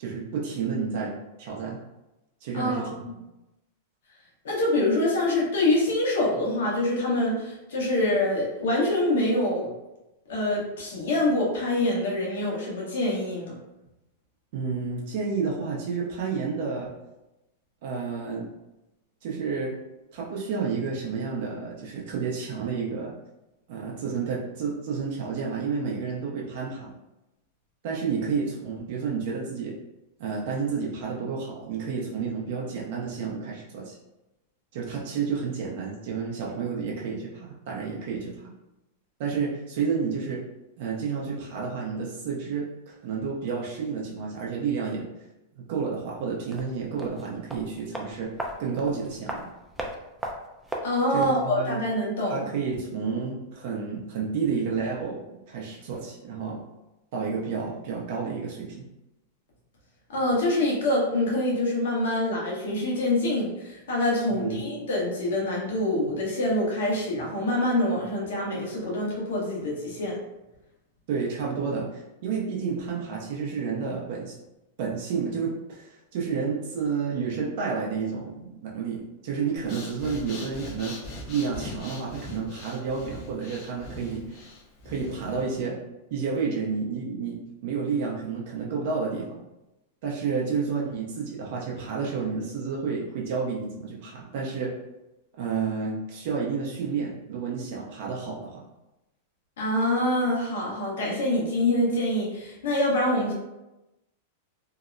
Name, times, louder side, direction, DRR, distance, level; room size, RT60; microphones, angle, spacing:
voice 1, 0.0-1.1 1.4-1.8 2.4-2.9 14.5-16.9 17.8-18.5 19.2-19.7 20.1-23.1 23.7-26.9 27.8-29.7 30.2-34.0 34.7-38.5 39.2-40.4 40.8-45.1 45.7-48.3 48.6-49.4 51.1-51.8 52.3-55.2 55.5-56.6 57.1-58.9 64.3-64.6 71.1-74.3 74.8-81.0 81.3-84.5 84.8-85.8 86.1-89.4 90.0-94.7 95.4-98.6, right 5 dB, 60° right, -3 dB, 0.5 m, -30 dB
voice 2, 2.5-3.1 4.4-9.7 10.3-13.6 50.8-52.5 60.1-70.2 99.6-103.3, left 1 dB, 80° left, -3 dB, 0.9 m, -25 dB
sound 1, 46.5-51.5 51.7-51.8, right 1 dB, 5° right, 0.4 m, -37 dB
Breathing, 79.6-85.6, left 2 dB, 45° left, 0.6 m, -41 dB
2.7 x 2.0 x 2.5 m, 0.96 s
hypercardioid pair, 130°, 0 cm